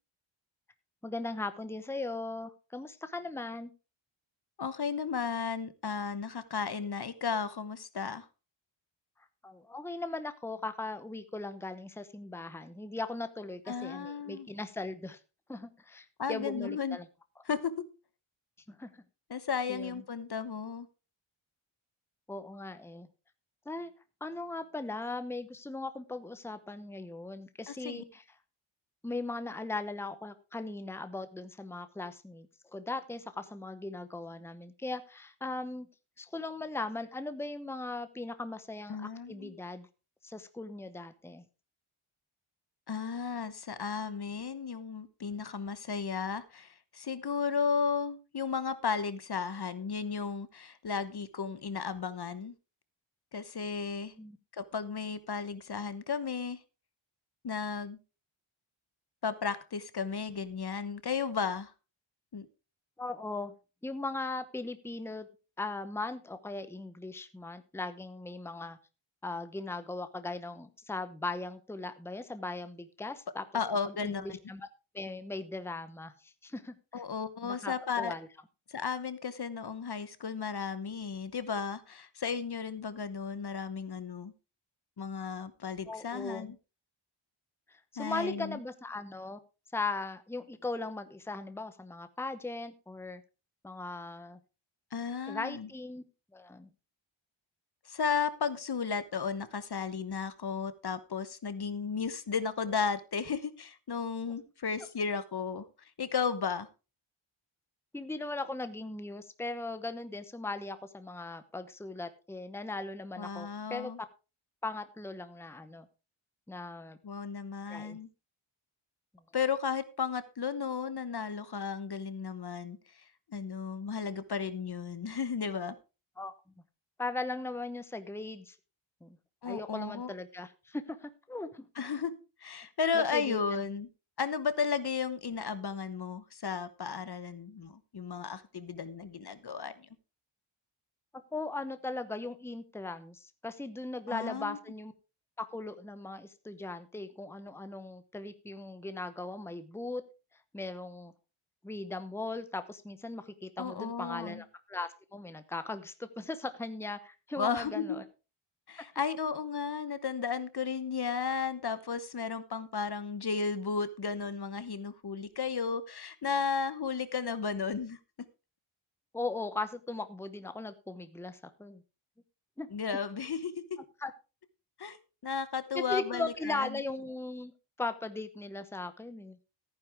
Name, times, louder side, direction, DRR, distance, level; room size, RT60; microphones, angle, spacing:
voice 1, 1.0-3.7 9.4-15.2 15.5-17.1 18.7-19.0 19.7-20.0 22.3-23.1 23.7-23.9 24.2-28.2 29.0-32.5 32.7-35.9 36.2-39.9 40.2-41.4 54.2-54.4 63.0-63.5 63.8-65.3 65.6-68.8 69.2-73.4 73.9-74.7 74.9-77.0 77.4-78.3 85.9-86.4 87.7-89.4 89.7-93.2 93.6-94.4 95.3-96.0 96.3-96.7 107.9-113.9 114.6-115.9 116.5-117.0 117.7-118.0 126.2-126.3 127.0-128.6 129.0-129.2 129.4-131.7 132.9-133.6 141.3-144.9 145.4-150.0 150.5-151.1 151.6-158.0 169.1-171.8 172.6-172.7 174.0-174.1 175.7-177.5 177.8-179.4, left 2 dB, 5° left, 11 dB, 0.9 m, -38 dB
voice 2, 4.6-8.3 13.7-14.5 16.2-17.0 17.5-17.8 19.3-20.9 27.7-28.0 38.9-39.5 42.9-52.5 53.3-54.1 54.6-56.6 57.4-58.0 59.2-61.7 62.3-62.5 73.5-74.4 76.9-78.1 78.7-84.3 85.0-86.6 88.0-88.6 94.9-95.7 97.9-105.6 106.0-106.7 113.2-114.0 117.0-118.1 119.3-122.8 123.3-125.7 129.4-130.1 131.8-132.1 132.4-133.9 134.2-139.9 144.1-144.6 153.6-154.4 157.4-158.0 158.7-168.0 172.7-173.8 174.8-175.0 175.2-176.8, left 6 dB, 50° left, 14 dB, 1.0 m, -34 dB
14.5 x 9.6 x 3.5 m, 0.31 s
wide cardioid pair, 140°, 49 cm